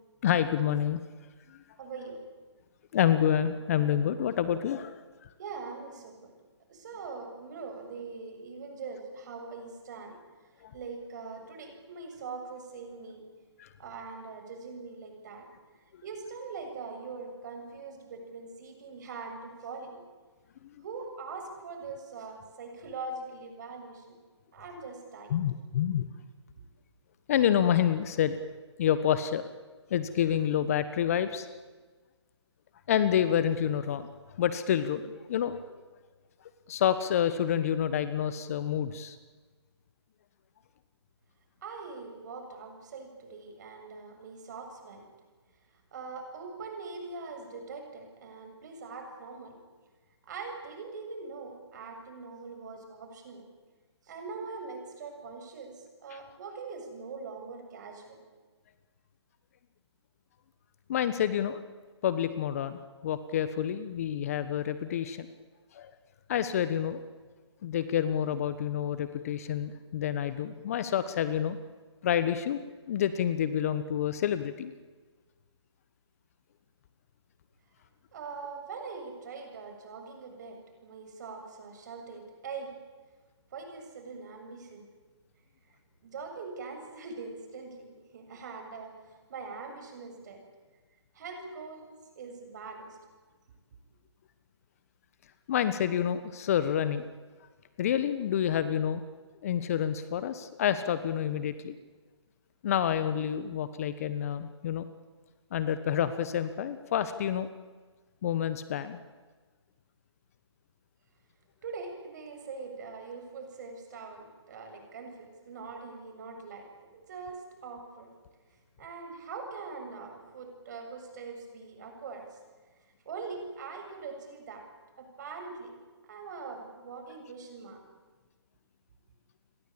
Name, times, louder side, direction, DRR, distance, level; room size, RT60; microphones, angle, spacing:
voice 1, 0.2-1.0 1.5-1.6 2.9-5.0 10.6-10.7 13.6-13.7 25.3-26.1 27.3-28.4 28.8-29.4 29.9-31.5 32.9-34.1 34.4-35.6 36.7-39.2 56.1-56.2 60.9-61.6 62.0-65.3 65.7-65.9 66.3-67.0 67.6-71.6 72.0-72.6 72.9-74.7 95.5-97.1 97.8-99.0 99.4-101.8 102.6-104.8 105.5-107.5 108.2-109.0, left 9 dB, 30° left, 12 dB, 1.3 m, -28 dB
voice 2, 1.8-2.2 5.4-6.3 6.7-10.2 10.7-13.2 13.8-15.5 16.0-20.0 20.8-24.2 24.5-25.3 41.6-45.0 45.9-49.6 50.3-53.5 54.0-58.2 78.1-82.7 83.5-84.9 86.0-90.4 91.1-91.9 92.2-92.9 111.6-118.1 118.8-122.4 123.1-124.7 125.0-125.7 126.1-127.8, right 4 dB, 40° right, 4 dB, 7.3 m, -42 dB
29.5 x 22.0 x 8.8 m, 1.4 s
figure-of-eight pair, 155°, 15 cm